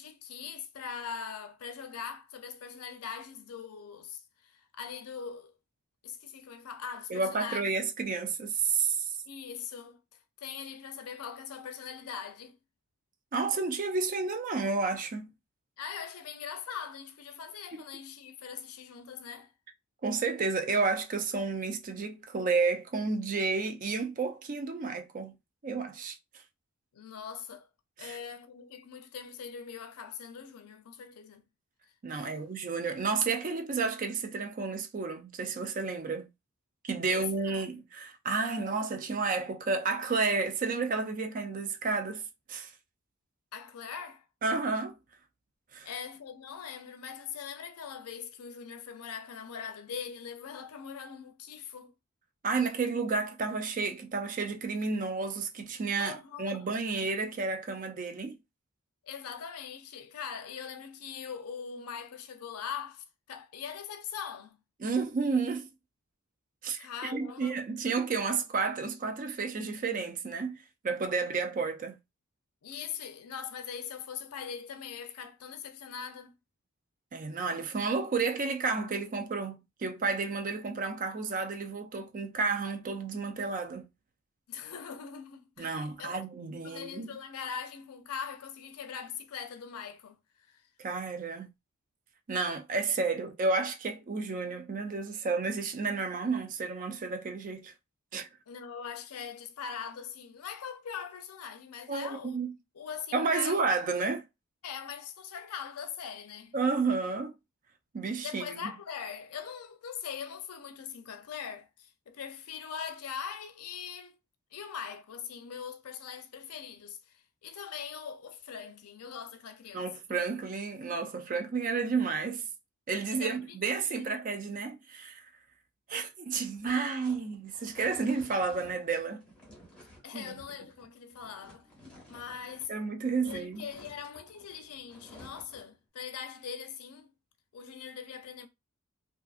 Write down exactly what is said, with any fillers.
de keys pra, pra jogar sobre as personalidades dos... ali do... esqueci como é que fala. Ah, dos Eu a patroa e personagens. as crianças. Isso. Tem ali pra saber qual que é a sua personalidade. Nossa, eu não tinha visto ainda não, eu acho. Ah, eu achei bem engraçado. A gente podia fazer quando a gente for assistir juntas, né? Com certeza. Eu acho que eu sou um misto de Claire com Jay e um pouquinho do Michael. Eu acho. Nossa, é, quando eu fico muito tempo sem dormir, eu acabo sendo o Júnior, com certeza. Não, é o Júnior. Nossa, e aquele episódio que ele se trancou no escuro? Não sei se você lembra. Que deu Esse não. um. Ai, nossa, tinha uma época. A Claire, você lembra que ela vivia caindo das escadas? A Claire? Aham. Essa eu não lembro, mas você lembra aquela vez que o Júnior foi morar com a namorada dele, levou ela pra morar no Muquifo? Ai, naquele lugar que tava cheio, que tava cheio de criminosos, que tinha uma Aham. banheira que era a cama dele. Exatamente. Cara, e eu lembro que o, o Michael chegou lá, ca- e a decepção? Uhum. Ele Caramba. tinha, tinha o quê? Umas quatro, uns quatro fechos diferentes, né? Pra poder abrir a porta. Isso, nossa, mas aí se eu fosse o pai dele também, eu ia ficar tão decepcionada. É, não, ali foi uma loucura. E aquele carro que ele comprou? Que o pai dele mandou ele comprar um carro usado, ele voltou com um carrão todo desmantelado. Não, Eu lembro que quando ele ali, entrou na garagem com o carro e conseguiu quebrar a bicicleta do Michael. cara. Não, é sério. Eu acho que é o Júnior, meu Deus do céu, não existe, não é normal não, ser humano ser daquele jeito. Não, eu acho que é disparado, assim. Não é que é o pior personagem, mas é o, Uhum. o É o assim, mais mais. zoado, né? É o mais desconcertado da série, né? Aham, Depois a bichinho. Claire. Eu não, não sei, eu não fui muito assim com a Claire. Eu prefiro a Jai e, e o Michael, assim, meus personagens preferidos. E também o, o Franklin. Eu gosto daquela Não, criança. Franklin, nossa, Franklin era demais. Ele Ele é dizia bem assim pra bonitinho. Cad, né? É demais. Acho que era assim que ele falava, né, dela. É, eu não lembro como é que ele falava. Mas Era muito eu lembro que resenha. ele era muito inteligente. Nossa, pra idade dele, assim, o Júnior devia aprender.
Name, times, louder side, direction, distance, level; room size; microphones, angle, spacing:
voice 1, 0.0-5.5 6.0-7.7 9.3-10.0 10.4-12.6 15.8-19.5 26.9-27.7 28.0-31.4 32.1-32.4 37.0-37.8 43.5-44.2 45.8-51.9 56.0-56.7 59.0-64.6 66.8-67.6 72.6-76.3 84.5-86.2 86.6-90.2 90.5-90.6 98.5-102.4 102.8-103.6 104.6-106.5 108.2-114.2 114.5-119.9 123.1-123.6 123.9-124.2 130.0-131.7 132.1-132.7 133.2-137.1 137.5-138.5, left 7 dB, 85° left, 0.5 m, -41 dB
voice 2, 7.1-9.1 13.3-15.3 17.7-17.8 20.0-25.4 25.6-26.2 28.0-28.2 32.0-36.3 36.8-42.7 44.4-45.0 45.7-45.9 52.4-58.4 64.8-65.7 66.6-70.6 70.8-72.0 77.1-83.9 85.6-87.2 90.8-91.5 92.3-97.7 98.1-98.3 101.9-102.5 103.1-104.2 106.5-107.3 107.9-108.7 119.7-122.4 122.9-125.2 125.9-129.2 130.1-130.4 132.7-133.7, right 4 dB, 35° right, 0.4 m, -31 dB
sound 1, 126.4-132.8 133.0-135.7, left 1 dB, 5° left, 1.0 m, -55 dB
2.6 x 2.4 x 2.4 m
head